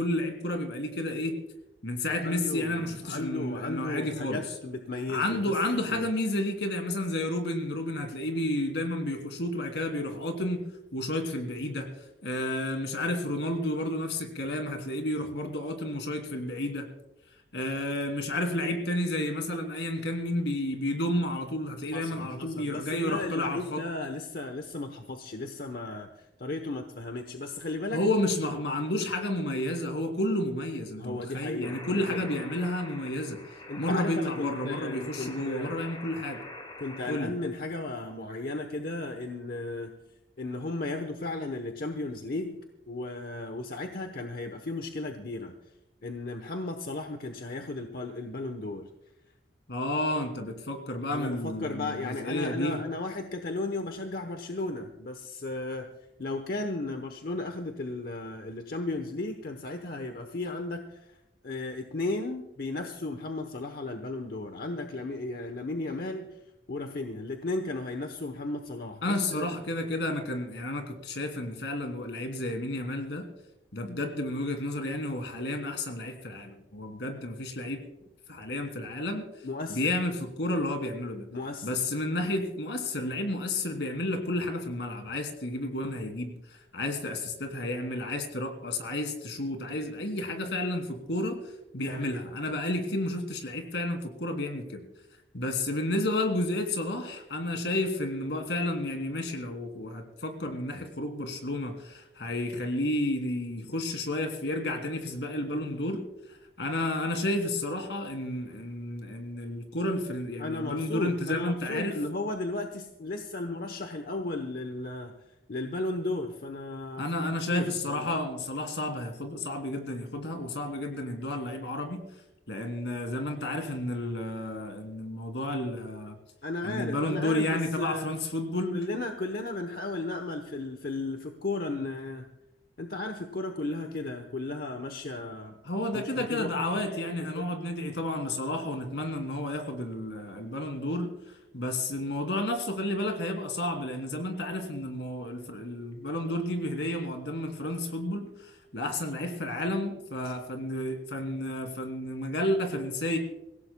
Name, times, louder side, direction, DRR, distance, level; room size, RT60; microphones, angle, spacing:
voice 1, 0.0-1.3 1.8-4.4 5.1-10.6 10.9-11.9 12.2-16.8 17.5-23.8 27.9-33.4 33.8-36.4 37.1-37.3 49.7-52.8 69.0-73.2 73.7-77.8 78.3-79.3 79.7-81.2 81.6-86.3 86.7-91.4 91.7-94.8 95.3-106.0 106.6-111.9 117.0-122.0 122.5-126.2 126.6-128.8 135.6-141.1 141.5-148.3 148.7-153.2, left 1 dB, 80° left, 5 dB, 2.6 m, -31 dB
voice 2, 2.2-5.5 5.9-6.1 21.9-28.0 31.0-32.3 33.7-35.7 36.8-39.9 40.4-42.6 42.9-45.6 46.0-48.9 51.1-55.9 56.2-61.2 61.4-66.3 66.7-69.5 79.4-79.9 81.3-81.8 91.8-92.2 110.4-115.1 115.5-118.1 126.4-128.1 128.7-132.3 132.8-135.6 135.9-136.5 137.3-137.4 150.2-150.3, left 2 dB, 55° left, 6 dB, 0.9 m, -35 dB
sound 1, 31.6-37.2, left 2 dB, 30° left, 2.0 m, -45 dB
26.0 x 16.5 x 2.2 m, 0.93 s
head